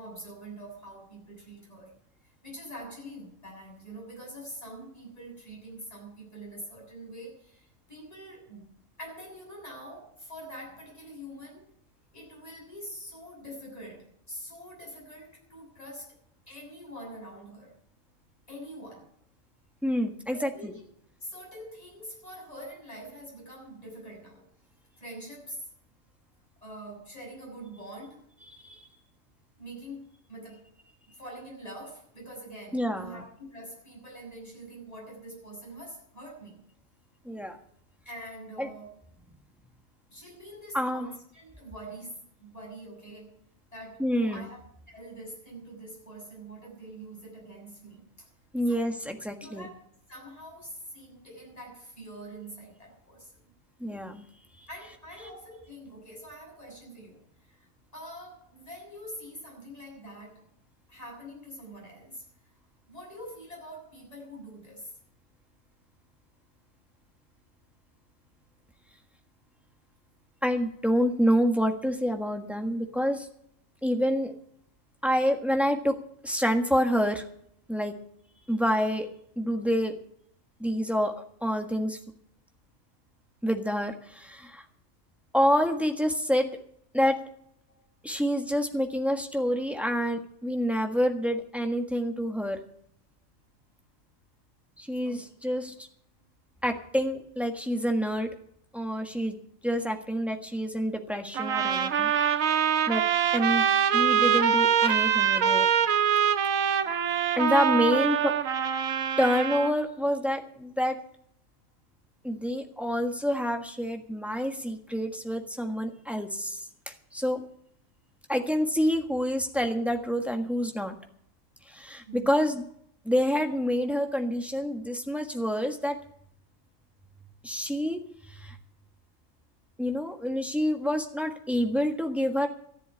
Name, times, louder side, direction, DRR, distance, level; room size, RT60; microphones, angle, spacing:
voice 1, 0.0-1.9 2.4-11.7 12.1-16.2 16.5-17.8 18.5-19.1 20.3-20.9 21.2-24.5 25.0-25.7 26.6-28.3 29.6-30.7 31.1-36.7 38.0-39.0 40.1-43.4 43.7-48.3 48.7-48.9 49.4-53.3 54.7-57.6 57.9-60.4 60.9-62.2 62.9-64.9 87.7-87.9 95.0-95.7 122.1-122.3, right 1 dB, 25° left, -3 dB, 7.4 m, -45 dB
voice 2, 19.8-20.5 28.5-28.9 32.7-33.2 37.2-37.6 38.6-38.7 40.7-41.1 44.0-44.5 48.5-49.7 53.8-54.2 54.6-54.7 70.4-73.3 73.8-74.3 75.0-76.0 76.2-77.2 77.7-78.0 78.5-79.1 79.4-79.9 80.6-81.1 81.4-82.0 83.4-84.6 85.3-86.6 86.9-87.2 88.0-92.6 94.8-95.9 96.6-98.3 98.7-99.4 99.6-102.1 102.4-103.1 103.3-103.7 103.9-105.7 106.6-107.0 107.4-108.4 109.2-111.0 112.2-117.4 118.3-121.0 121.7-122.6 123.0-126.0 127.4-128.0 128.3-128.6 129.8-132.5, equal, ahead, 4 dB, 1.3 m, -27 dB
sound 1, 101.3-109.7, right 8 dB, 85° right, 1.3 m, -24 dB
13.5 x 7.7 x 9.6 m, 0.68 s
omnidirectional pair, 1.4 m